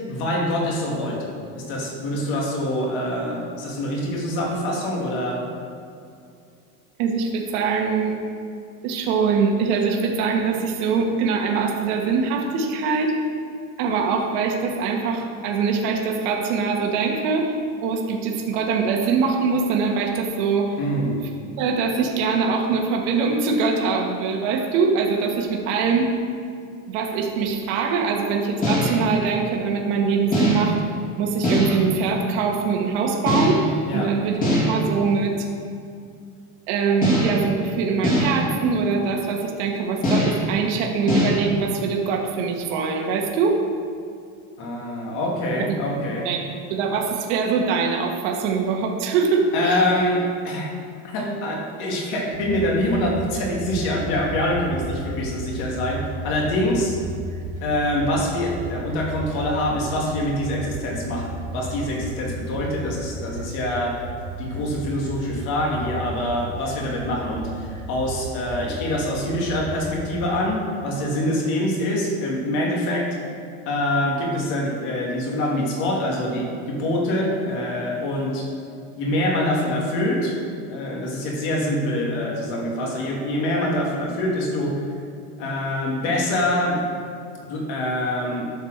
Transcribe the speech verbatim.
weil Gott es so wollte. Ist das, würdest du das so, äh, ist das eine richtige Zusammenfassung oder? Also ich würde sagen, schon. Ich, also ich würde sagen, dass ich so, genau, einmal aus dieser Sinnhaftigkeit, aber auch, weil ich das einfach, also nicht, weil ich das rational so denke, oh, es gibt jetzt einen Gott, damit er Sinn machen muss, sondern weil ich das so mhm. fühle, dass ich gerne auch eine Verbindung zu Gott haben will, weißt du? Also, dass ich mit allem, was ich mich frage, also wenn ich jetzt rational denke, damit mein Leben Sinn macht, muss ich irgendwie ein Pferd kaufen und ein Haus bauen. Ja. Und dann bin ich immer so mit ähm, ja, so ein Gefühl in meinem Herzen oder das, was ich denke, was Gott ist, einchecken und überlegen, was würde Gott für mich wollen, weißt du? Ah, okay, okay. Oder was wäre so deine Auffassung überhaupt? Ähm, ich bin mir da nie hundertprozentig sicher. Ja, wir alle können uns nicht wirklich so sicher sein. Allerdings, äh, was wir unter Kontrolle haben, ist, was wir mit dieser Existenz machen. Was diese Existenz bedeutet, das ist, das ist ja die große philosophische Frage hier, aber was wir damit machen. Und aus, äh, ich gehe das aus jüdischer Perspektive an, was der Sinn des Lebens ist. Im Endeffekt äh, gibt es dann äh, die sogenannten Mitzvot, also die Gebote, äh, und je mehr man davon erfüllt, äh, das ist jetzt sehr simpel äh, zusammengefasst, je, je mehr man davon erfüllt, desto äh, besser du, äh,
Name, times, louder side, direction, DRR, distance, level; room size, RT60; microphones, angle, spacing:
voice 1, 0.1-5.5 20.8-21.2 33.8-34.2 44.6-46.3 49.5-50.7 51.1-57.0 57.6-64.0 64.4-73.2 73.6-78.5 78.9-80.4 80.7-84.8 85.4-86.9 87.5-88.5, left 1 dB, 55° left, -1 dB, 2.6 m, -25 dB
voice 2, 7.0-8.1 8.8-13.1 13.8-17.5 17.8-20.7 21.6-26.1 26.9-30.7 31.2-33.6 33.9-34.4 34.7-35.3 36.7-43.6 45.5-45.8 46.3-46.4 46.7-49.8, right 5 dB, 65° right, 1 dB, 1.8 m, -23 dB
sound 1, 28.6-29.1 30.3-30.8 31.4-31.9 33.3-33.8 34.4-35.0 37.0-37.5 38.0-38.5 40.0-40.5 41.1-41.5, left 1 dB, 20° left, 2.6 m, -22 dB
sound 2, 52.3-70.2, right 1 dB, 20° right, 1.5 m, -34 dB
11.5 x 6.7 x 6.6 m, 2.4 s
cardioid pair, 175°, 37 cm